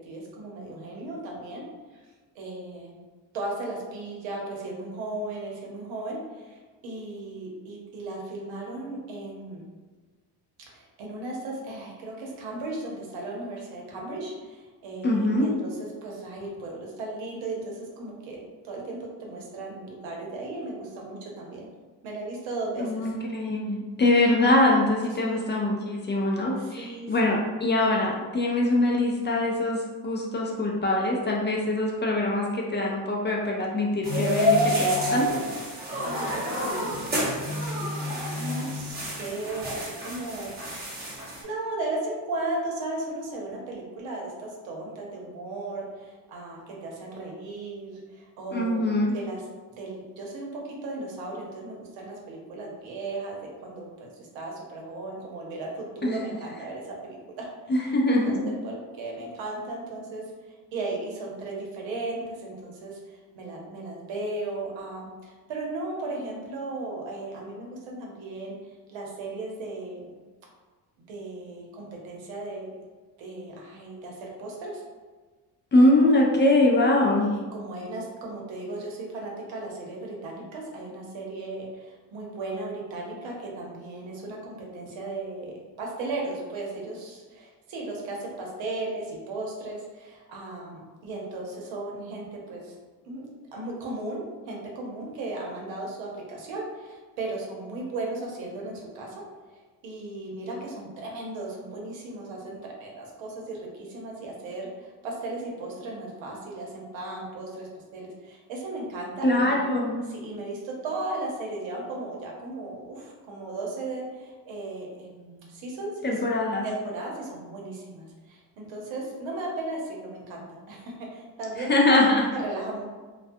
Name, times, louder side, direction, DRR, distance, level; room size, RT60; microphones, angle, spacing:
voice 1, 0.0-1.6 1.9-2.0 2.3-3.0 3.3-9.6 10.7-18.4 18.6-21.7 22.0-23.1 25.2-25.5 26.6-27.2 35.9-37.4 37.7-38.1 38.3-40.5 41.0-49.5 49.8-53.4 53.6-57.9 58.2-70.0 71.1-72.8 73.2-74.8 77.1-92.7 93.0-99.2 99.8-109.6 110.0-116.2 116.6-121.8 122.3-122.9, right 2 dB, 80° right, -2 dB, 0.8 m, -36 dB
voice 2, 15.0-15.5 22.8-35.3 48.5-49.1 56.0-56.2 57.7-58.4 75.7-77.3 109.2-110.0 116.0-116.6 121.7-122.3, left 1 dB, 25° left, -2 dB, 0.4 m, -23 dB
sound 1, 34.0-41.4, equal, 20° right, 0.8 m, -28 dB
2.3 x 2.2 x 2.6 m, 1.3 s
supercardioid pair, 70°, 45 cm